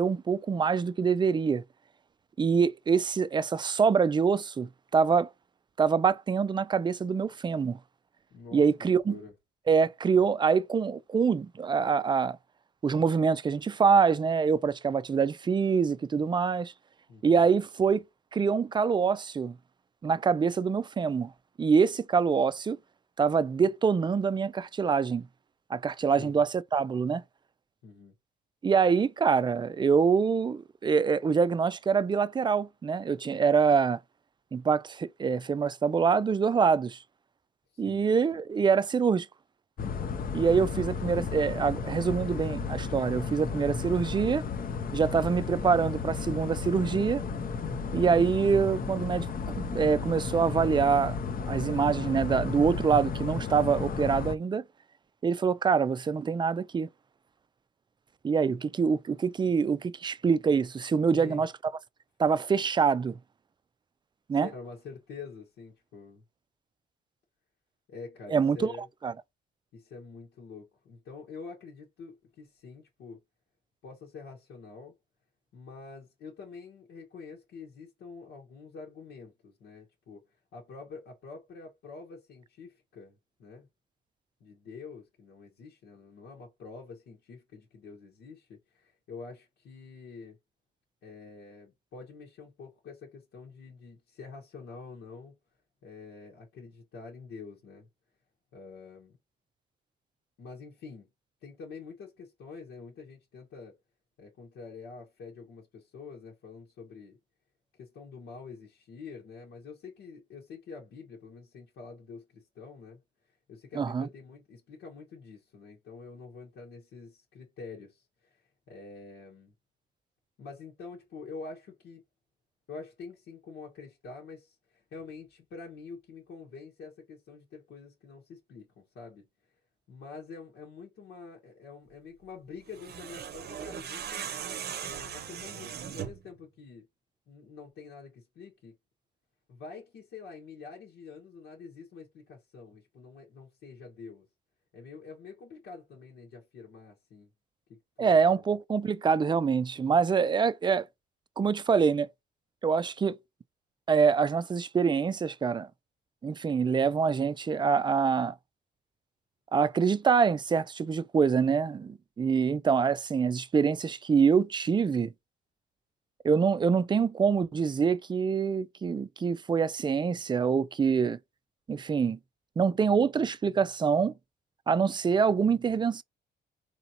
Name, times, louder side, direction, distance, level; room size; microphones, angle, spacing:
voice 1, 0.0-1.6 2.4-5.3 5.8-7.8 8.5-9.2 9.7-12.4 12.8-16.7 17.2-18.0 18.3-19.5 20.0-21.3 21.6-22.8 23.2-25.3 25.7-27.2 28.6-34.0 34.5-37.0 37.8-39.3 40.3-44.4 44.9-47.2 47.9-49.3 49.6-51.2 51.5-54.6 55.2-56.9 58.2-61.5 62.2-63.1 64.3-64.5 68.3-68.7 69.0-69.1 113.8-114.1 148.0-150.8 151.4-152.1 152.6-153.2 153.9-155.7 156.2-158.3 159.5-165.1 166.2-171.2 171.7-172.2 172.6-174.1 174.7-176.0, right 6 dB, 25° right, 0.3 m, -25 dB
voice 2, 8.3-9.3 17.1-17.5 26.0-26.4 27.8-28.1 37.7-38.1 61.1-61.4 64.3-66.2 67.9-68.9 69.7-73.2 73.8-75.0 75.5-83.7 84.4-90.4 91.0-95.3 95.8-97.9 98.5-99.2 100.4-101.1 101.4-103.7 104.2-107.2 107.8-119.5 120.4-122.0 122.7-129.6 129.9-134.3 134.8-136.9 137.3-138.7 139.5-144.3 144.7-147.3 147.7-148.2, left 4 dB, 80° left, 1.4 m, -47 dB
sound 1, 39.8-54.3, left 5 dB, 45° left, 0.6 m, -33 dB
sound 2, 132.7-136.3, right 8 dB, 55° right, 0.7 m, -38 dB
3.9 x 3.0 x 2.8 m
cardioid pair, 90°, 20 cm